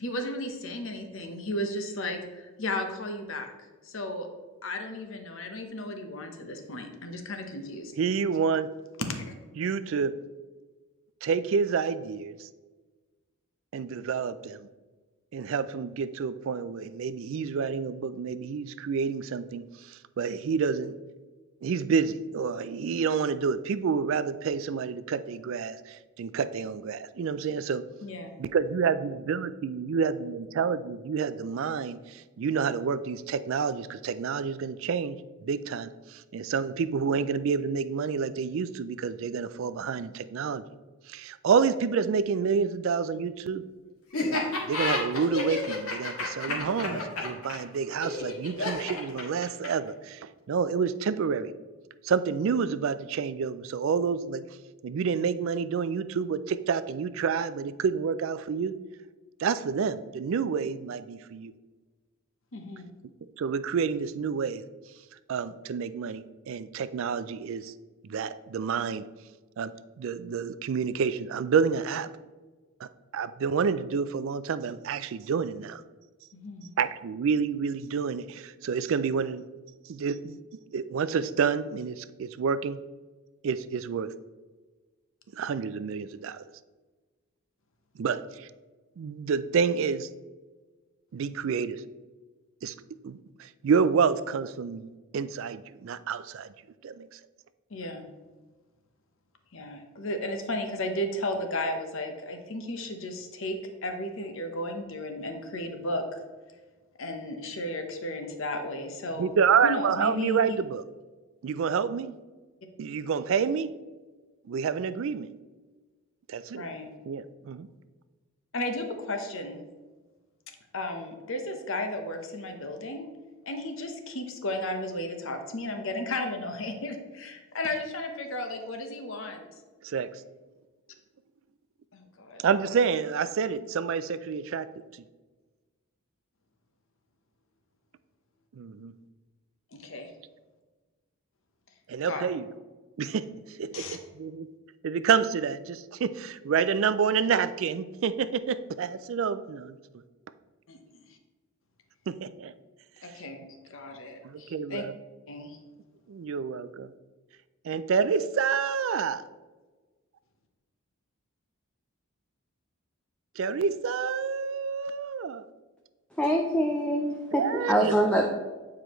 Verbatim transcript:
he wasn't really saying anything. He was just like, yeah, I'll call you back. So I don't even know. I don't even know what he wants at this point. I'm just kind of confused. He wants you to take his ideas and develop them and help him get to a point where maybe he's writing a book, maybe he's creating something, but he doesn't, he's busy or he don't want to do it. People would rather pay somebody to cut their grass than cut their own grass. You know what I'm saying? So yeah. Because you have the ability, you have the intelligence, you have the mind, you know how to work these technologies, because technology is going to change big time. And some people who ain't going to be able to make money like they used to because they're going to fall behind in technology. All these people that's making millions of dollars on YouTube, they're going to have a rude awakening. They're going to have to sell them homes. They're buying big houses. Like YouTube shit is going to last forever. No, it was temporary. Something new is about to change over. So all those, like, if you didn't make money doing YouTube or TikTok and you tried, but it couldn't work out for you, that's for them. The new wave might be for you. Mm-hmm. So we're creating this new wave um, to make money. And technology is that, the mind, uh, the, the communication. I'm building an app. I've been wanting to do it for a long time, but I'm actually doing it now. Mm-hmm. Actually, really, really doing it. So it's going to be one of the, it, it, once it's done and it's it's working, it's it's worth hundreds of millions of dollars. But the thing is, be creative. It's, your wealth comes from inside you, not outside you, if that makes sense. Yeah. Yeah, and it's funny because I did tell the guy, I was like, I think you should just take everything that you're going through and, and create a book and share your experience that way. So, he said, all right, well, help me write the book. You gonna help me? You gonna pay me? We have an agreement. That's it. Right. Yeah. Mm-hmm. And I do have a question. Um, there's this guy that works in my building, and he just keeps going out of his way to talk to me, and I'm getting kind of annoyed. And I'm just trying to figure out, like, what does he want? Sex. Oh, God. I'm just saying, I said it. Somebody's sexually attracted to you. Mm-hmm. Okay. And they'll God. pay you. If it comes to that, just write a number on a napkin. Pass it over. No, I'm just fine. Okay, got it. Okay, well, you're welcome. And Teresa! Teresa! Hey, King. I was on the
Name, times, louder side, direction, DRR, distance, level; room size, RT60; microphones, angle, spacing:
voice 1, 0.0-3.5 3.8-4.3 4.6-7.9 9.0-9.3 28.0-28.3 62.5-62.9 76.3-76.7 97.7-98.1 99.5-106.2 107.0-109.3 109.6-110.6 116.5-116.9 118.5-119.6 120.7-123.1 123.4-129.5 131.9-132.4 139.7-140.1 142.0-142.2 143.7-144.0 150.7-150.8 153.0-154.8 155.3-155.6, left 1 dB, 60° left, 5 dB, 0.9 m, -34 dB
voice 2, 8.0-8.7 9.6-10.2 11.2-12.5 13.7-14.7 15.3-20.9 21.6-27.9 28.4-40.6 41.1-43.6 44.6-51.5 52.0-54.4 54.8-58.8 59.4-61.5 63.4-64.6 65.3-67.7 68.1-69.1 69.6-72.1 72.8-75.8 76.8-79.4 79.9-80.4 80.7-82.8 83.4-84.1 85.3-86.4 88.0-88.5 89.0-90.1 91.1-91.8 92.6-92.7 93.0-96.5 96.8-97.2 109.2-110.8 111.4-112.2 112.8-113.8 114.4-115.3 116.3-116.6 117.1-117.7 129.8-130.2 132.4-134.7 138.5-138.9 141.9-142.5 143.0-144.5 144.8-149.8 152.1-152.5 154.2-154.9 156.1-156.9 157.6-159.2 163.4-165.5 167.3-168.1, right 6 dB, 60° right, 14 dB, 0.3 m, -28 dB
Laughter, 44.1-49.9, left 3 dB, 80° left, 1.6 m, -30 dB
voice 3, 166.2-168.3, equal, 5° left, 1 dB, 0.4 m, -25 dB
8.8 x 4.7 x 3.0 m, 1.3 s
head